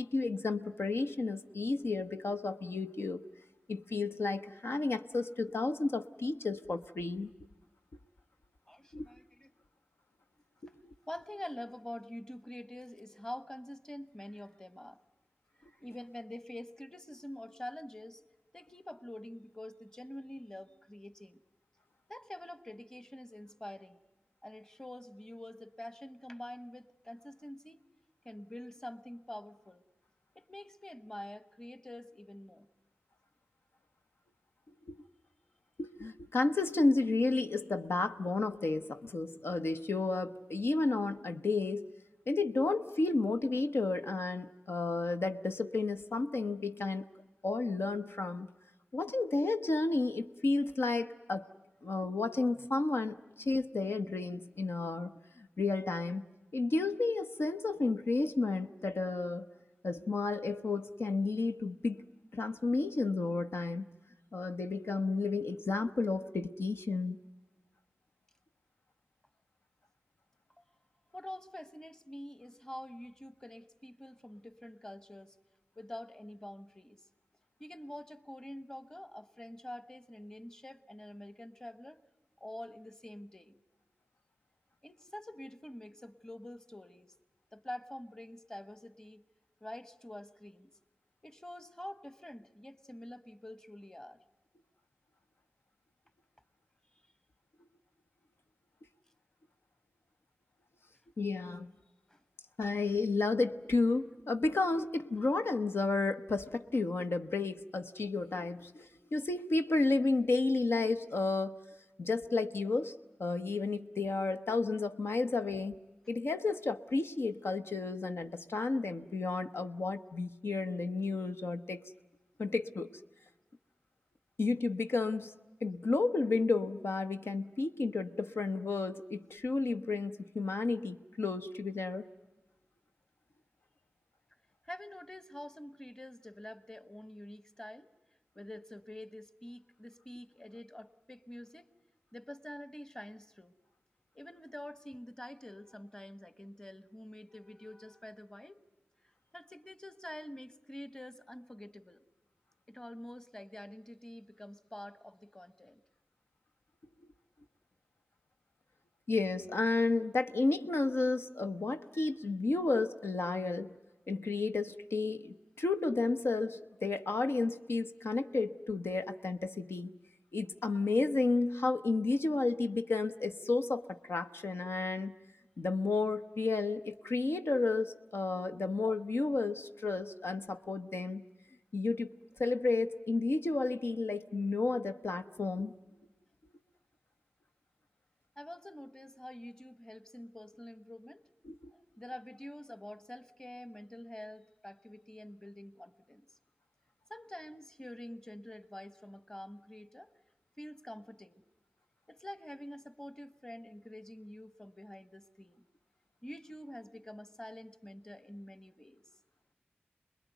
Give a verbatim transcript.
C T U exam preparation is easier because of YouTube. It feels like having access to thousands of teachers for free. One thing I love about YouTube creators is how consistent many of them are. Even when they face criticism or challenges, they keep uploading because they genuinely love creating. That level of dedication is inspiring, and it shows viewers that passion combined with consistency can build something powerful. It makes me admire creators even more. Consistency really is the backbone of their success. Uh, they show up even on uh, days when they don't feel motivated, and uh, that discipline is something we can all learn from. Watching their journey, it feels like a, uh, watching someone chase their dreams in a real time. It gives me a sense of encouragement that uh, uh, small efforts can lead to big transformations over time. Uh, they become living example of dedication. What also fascinates me is how YouTube connects people from different cultures without any boundaries. You can watch a Korean blogger, a French artist, an Indian chef, and an American traveler all in the same day. It's such a beautiful mix of global stories. The platform brings diversity right to our screens. It shows how different yet similar people truly are. Yeah, I love that too uh, because it broadens our perspective and uh, breaks uh, stereotypes. You see people living daily lives uh, just like yours, uh, even if they are thousands of miles away. It helps us to appreciate cultures and understand them beyond uh, what we hear in the news or text or textbooks. YouTube becomes a global window where we can peek into different worlds. It truly brings humanity close together. Have you noticed how some creators develop their own unique style? Whether it's the way they speak, they speak, edit, or pick music, their personality shines through. Even without seeing the title, sometimes I can tell who made the video just by the vibe. That signature style makes creators unforgettable. It almost like the identity becomes part of the content. Yes, and that uniqueness is uh, what keeps viewers loyal. When creators stay true to themselves, their audience feels connected to their authenticity. It's amazing how individuality becomes a source of attraction, and the more real a creator is, uh, the more viewers trust and support them. YouTube celebrates individuality like no other platform. I've also noticed how YouTube helps in personal improvement. There are videos about self care, mental health, productivity, and building confidence. Sometimes hearing gentle advice from a calm creator feels comforting. It's like having a supportive friend encouraging you from behind the screen. YouTube has become a silent mentor in many ways.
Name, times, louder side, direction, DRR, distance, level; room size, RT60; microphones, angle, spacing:
voice 1, 0.0-3.2 3.7-7.3 8.9-9.1 10.6-10.7 34.9-35.0 35.8-41.9 42.3-47.0 47.4-48.5 48.9-51.5 51.8-56.2 56.5-59.5 59.8-62.0 62.3-63.8 64.3-67.2 101.2-101.7 102.6-111.6 112.0-115.8 116.1-121.8 122.4-122.9 124.4-125.3 125.6-132.1 159.1-163.7 164.1-169.9 170.3-175.1 175.6-181.2 181.7-182.1 182.4-185.7 191.4-191.7, left 3 dB, 85° left, 7 dB, 0.9 m, -32 dB
voice 2, 8.7-9.5 11.1-15.0 15.6-18.2 18.5-21.4 22.1-24.0 24.4-27.8 28.2-29.8 30.3-32.7 70.6-70.7 71.1-75.4 75.8-77.0 77.6-82.0 82.4-83.5 84.8-87.1 87.5-89.2 89.6-90.7 91.2-94.2 96.9-97.0 101.4-101.5 102.1-102.2 134.6-137.9 138.3-141.7 142.1-143.5 144.1-148.6 149.3-152.0 152.7-155.8 188.4-191.2 191.7-196.3 197.1-200.1 200.6-201.4 202.1-205.6 206.2-209.0, left 1 dB, 15° left, 12 dB, 1.2 m, -47 dB
28.0 x 21.5 x 9.2 m, 1.1 s
wide cardioid pair, 85°, 4 cm